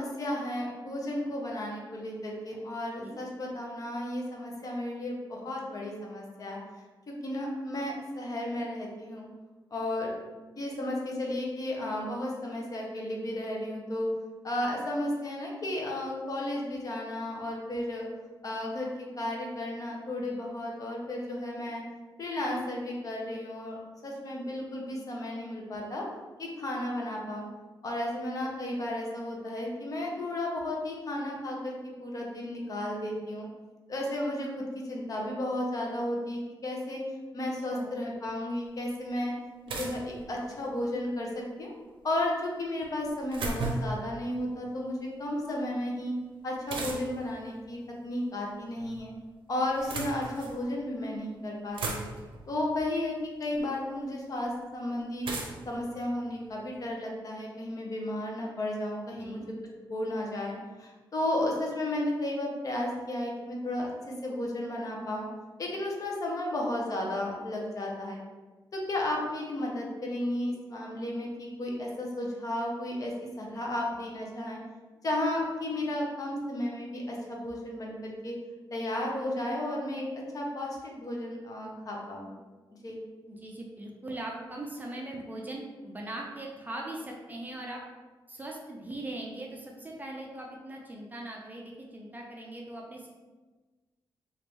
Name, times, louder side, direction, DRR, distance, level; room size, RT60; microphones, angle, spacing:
voice 1, 0.0-6.6 7.1-9.3 9.7-10.1 10.6-14.1 14.4-18.1 18.4-18.9 19.2-21.8 22.2-23.8 24.0-26.0 26.4-27.5 27.8-33.5 33.9-37.0 37.3-39.3 39.7-41.7 42.0-46.1 46.4-49.1 49.5-52.0 52.5-55.3 55.7-59.4 59.9-65.3 65.6-68.2 68.7-74.6 75.0-78.3 78.7-80.0 80.3-82.3 82.8-83.0, left 1 dB, 45° left, -1 dB, 0.7 m, -33 dB
voice 2, 37.7-38.1 59.1-59.5 83.3-87.8 88.3-93.1, right 1 dB, 20° right, -1 dB, 0.4 m, -40 dB
sound 1, 38.6-38.7 39.7-40.8 42.8-44.0 46.7-47.3 48.4-49.0 49.6-50.6 51.2-51.3 51.5-52.4 53.5-53.6 55.2-56.8, right 3 dB, 85° right, 0.5 m, -36 dB
3.2 x 2.5 x 3.0 m, 1.3 s
wide cardioid pair, 125°, 9 cm